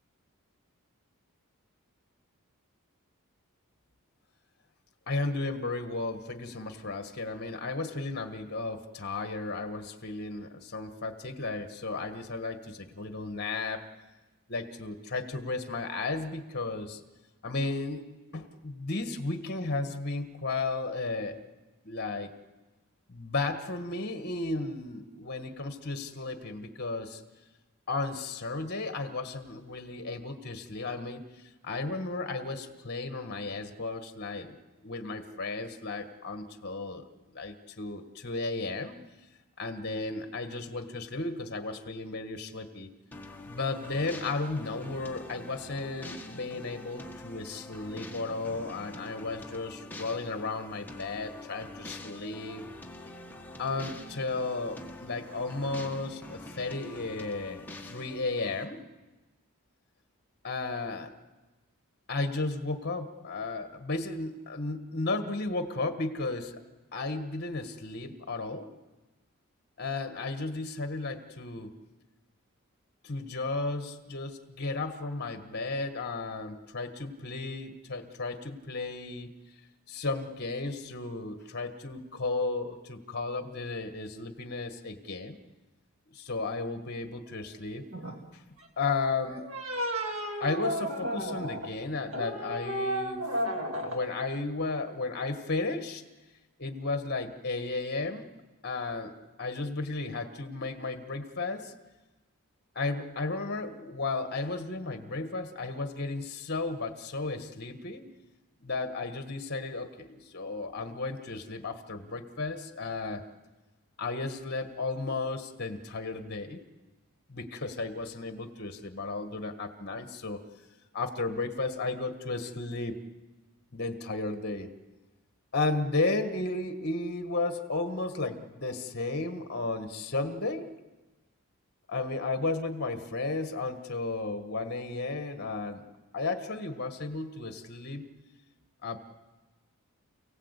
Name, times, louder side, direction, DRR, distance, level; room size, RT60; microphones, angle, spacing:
voice 1, 5.1-13.9 14.5-17.0 17.4-18.0 18.3-21.4 21.8-22.3 23.1-27.2 27.9-31.2 31.6-34.6 34.8-37.1 37.3-38.9 39.6-42.9 43.4-52.7 53.6-58.8 60.4-61.1 62.1-66.6 66.9-68.7 69.8-71.7 73.0-79.3 79.9-85.4 86.1-87.8 88.3-88.4 88.8-89.4 90.4-93.4 93.8-96.0 96.6-98.3 98.6-101.7 102.7-108.0 108.6-113.2 114.0-116.6 117.3-120.4 120.9-123.0 123.7-124.7 125.5-130.7 131.9-135.8 136.1-138.0 138.8-139.0, left 3 dB, 45° left, 7 dB, 1.6 m, -34 dB
sound 1, 43.1-58.7, left 1 dB, 10° left, 1.6 m, -45 dB
sound 2, 87.9-88.2 89.3-91.7 92.1-94.0, equal, 60° right, 2.5 m, -33 dB
29.0 x 17.5 x 8.3 m, 1.2 s
head